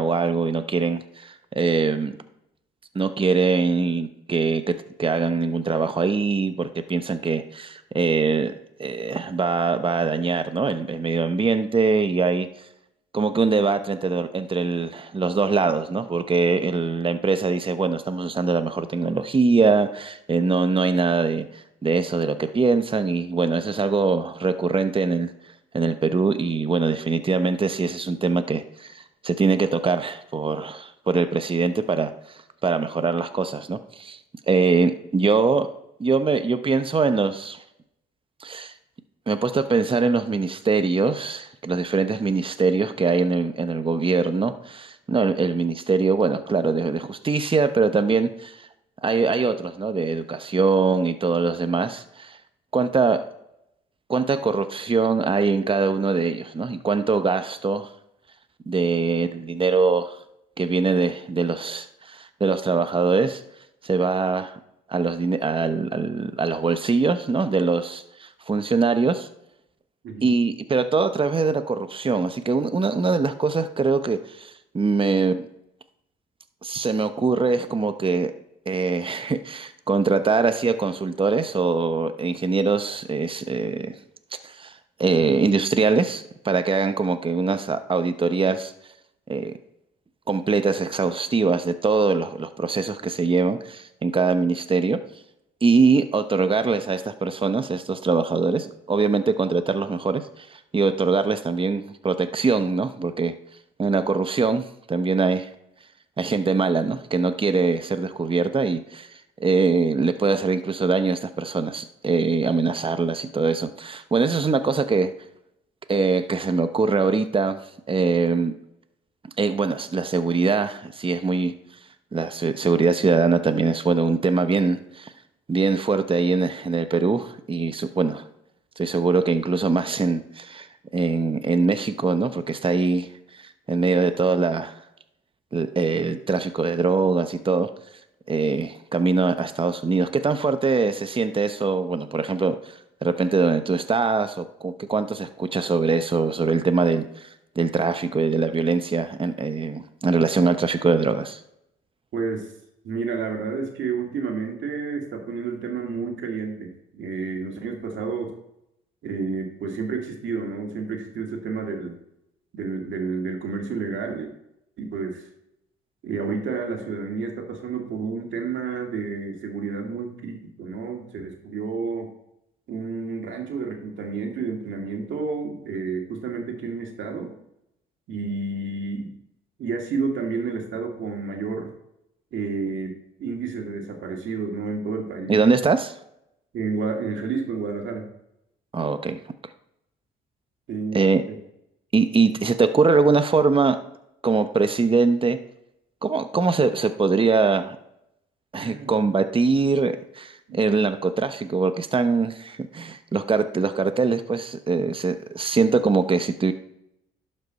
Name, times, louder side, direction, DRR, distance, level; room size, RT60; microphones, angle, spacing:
voice 1, 0.0-2.2 2.9-12.5 13.1-25.3 25.7-34.2 34.5-35.7 36.0-37.6 38.4-38.7 39.3-48.7 49.0-52.4 52.7-53.3 54.1-57.9 58.7-60.2 60.6-63.4 63.8-64.6 64.9-69.3 70.2-75.5 76.6-78.3 78.7-83.9 84.4-84.7 85.0-88.7 89.3-89.5 90.3-95.0 95.6-103.3 103.8-105.5 106.2-109.1 109.4-115.1 115.9-117.6 117.9-118.5 119.4-121.5 122.1-125.1 125.5-128.2 128.8-130.7 130.9-133.1 133.3-134.7 135.5-137.7 138.3-142.6 143.0-147.3 147.6-151.4 185.3-185.9 188.7-189.2 190.9-191.2 191.9-193.8 194.2-195.4 196.0-197.8 198.5-206.5, right 4 dB, 25° right, 10 dB, 0.9 m, -22 dB
voice 2, 152.1-152.5 152.8-158.3 159.0-161.9 162.5-164.3 164.8-165.3 166.0-172.1 172.7-177.3 178.1-179.2 179.6-181.7 182.3-185.4 186.5-188.1 190.7-191.3 192.2-192.3 198.6-198.9 200.5-200.6, right 5 dB, 65° right, 3 dB, 2.1 m, -30 dB
11.5 x 5.5 x 4.1 m, 0.80 s
hypercardioid pair, 55°, 21 cm